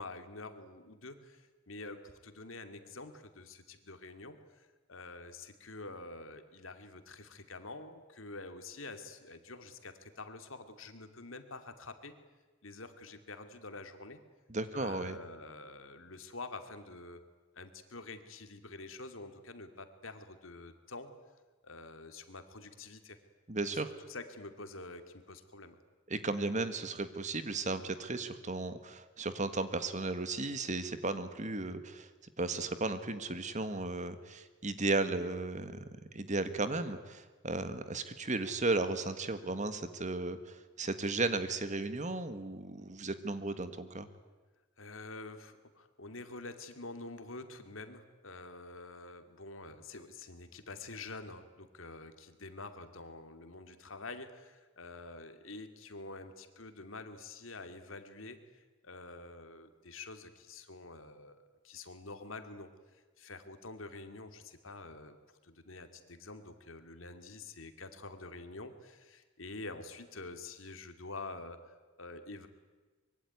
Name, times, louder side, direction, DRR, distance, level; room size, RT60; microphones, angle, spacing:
voice 1, 0.0-12.1 12.6-14.2 14.7-17.2 17.5-21.1 21.6-23.2 23.7-25.8 44.8-65.2 65.4-72.5, left 3 dB, 75° left, 8 dB, 2.5 m, -47 dB
voice 2, 14.5-15.2 23.5-23.9 26.1-32.1 32.4-35.8 36.1-44.1, right 3 dB, 35° right, 11 dB, 1.7 m, -35 dB
25.0 x 22.5 x 9.6 m, 1.3 s
head